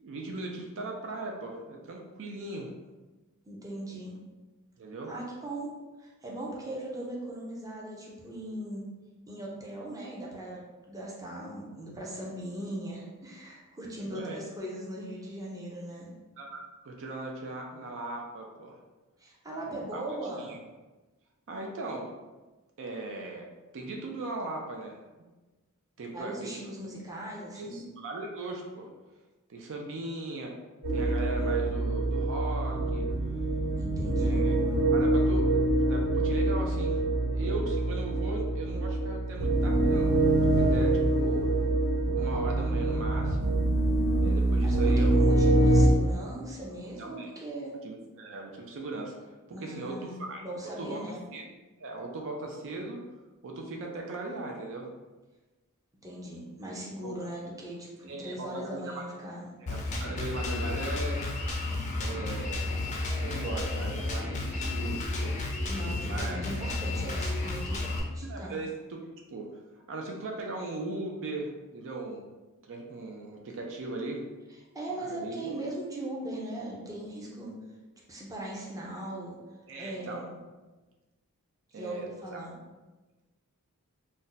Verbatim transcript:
vinte minutinhos tu tá na praia, pô. É tranquilinho, entendeu? Ah, que bom. É bom porque eu já dou uma economizada, tipo, em, em hotel, né? E dá pra gastar indo pra sambinha, curtindo outras É, coisas no Rio de Janeiro, né? curtindo a noite na, na Lapa, pô. A Lapa é Um boa? pacotinho. Ah, então, é, tem de tudo na Lapa, né? Tem, pra- Vários tem, estilos musicais, assim? tem vários gostos, pô. Tem sambinha, tem a galera mais do, do rock. Entendi. É, mas dá pra tu, dá pra curtir legal, assim. Eu, sim, quando eu vou, eu não gosto de ficar até muito tarde, não. Fica até, tipo, uma hora da manhã no máximo. E aí depois Mas disso por aí quê? Por eu motivo de segurança mesmo? também. Porque. Motivo, é, motivo de segurança. Porque assim, ou tu Ah, vai, bom ou tu saber, volta né? cedo. É, ou tu volta cedo, ou tu fica até clarear, entendeu? Entendi. Mais seguro, né? Do que, tipo, É, três volta horas da da manhã ficar. é, volta de madrugada é, é perigosa, cara. É mais seguro, entendeu? Não, de verdade é Mas, importante essa mesmo. De é, mas tá. aí se tu, tipo, a não ser que tu vai pegar um Uber, entendeu? Um, tran- um aplicativo ali. É, mas é Aí. porque mesmo de Uber, né? Tem risco, tipo, se parar em sinal. É, É, então. já ouvi É, falar.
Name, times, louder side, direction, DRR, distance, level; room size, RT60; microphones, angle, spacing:
voice 1, 0.0-2.7 4.8-5.1 13.9-14.4 16.4-18.8 19.7-20.6 21.5-22.1 22.8-25.0 26.0-26.5 27.5-28.9 29.5-30.5 30.9-33.1 34.1-34.6 34.9-40.1 40.6-41.5 42.1-43.5 44.2-45.1 47.0-47.3 47.8-49.2 49.6-50.4 50.8-51.0 51.3-51.4 51.8-53.0 53.4-54.9 57.0-57.1 58.1-59.0 59.6-61.2 62.0-62.9 63.2-65.3 66.0-66.4 68.2-69.0 69.3-69.5 69.7-72.2 72.6-74.2 75.0-75.5 79.7-80.2 81.7-82.4, right 2 dB, 60° right, 0 dB, 0.4 m, -38 dB
voice 2, 3.5-4.1 5.1-5.7 6.0-8.8 9.3-16.1 19.2-20.6 26.1-27.8 33.8-34.4 44.6-47.7 49.5-51.2 56.0-59.5 65.6-68.6 74.7-77.5 78.1-79.4 79.8-80.4 81.7-82.5, right 1 dB, 15° right, -4 dB, 0.6 m, -39 dB
sound 1, 30.8-45.8, right 2 dB, 85° right, 1.5 m, -25 dB
Drum kit, 59.7-68.0, left 2 dB, 35° left, 0.5 m, -32 dB
2.6 x 2.2 x 3.9 m, 1.2 s
head